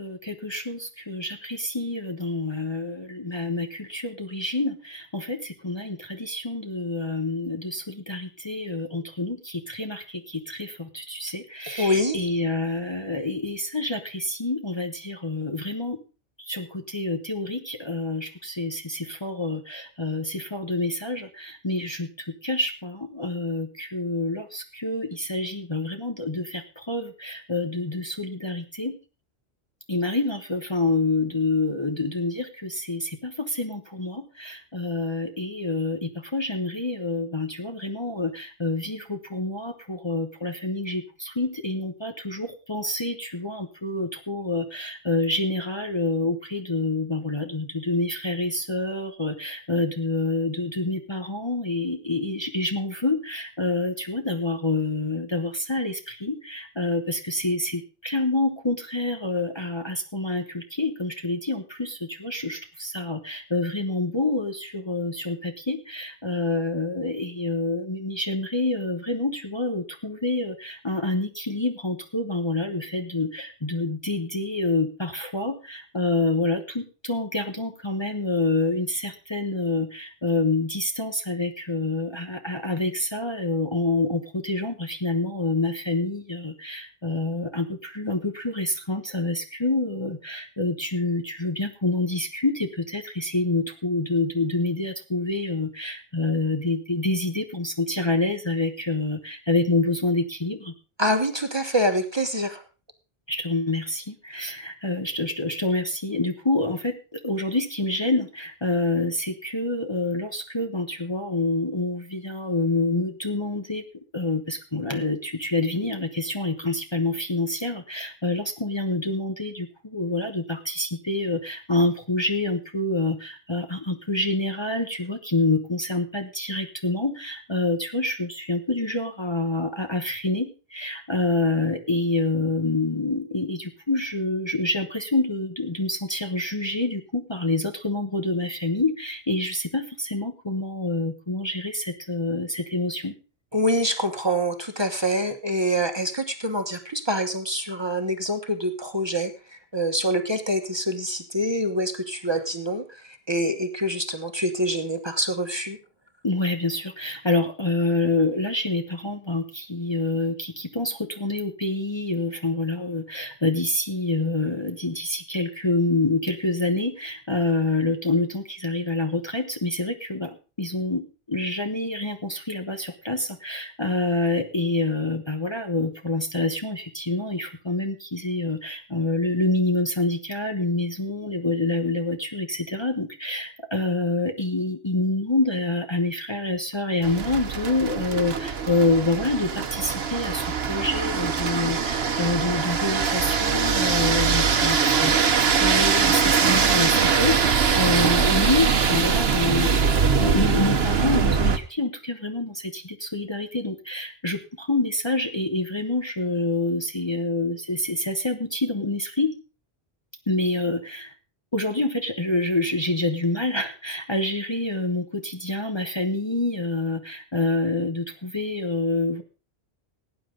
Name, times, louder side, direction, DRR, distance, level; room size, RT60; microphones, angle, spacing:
voice 1, 0.0-16.0 16.4-29.0 29.9-100.7 103.3-113.9 114.1-143.1 156.2-199.8 200.1-209.4 210.3-211.1 211.5-219.2, left 2 dB, 25° left, 4 dB, 1.1 m, -27 dB
voice 2, 11.8-12.2 101.0-102.6 143.5-155.8, equal, 25° right, 6 dB, 1.3 m, -25 dB
sound 1, 187.0-201.6, right 6 dB, 65° right, 1.2 m, -22 dB
18.0 x 9.4 x 3.8 m, 0.33 s
omnidirectional pair, 1.1 m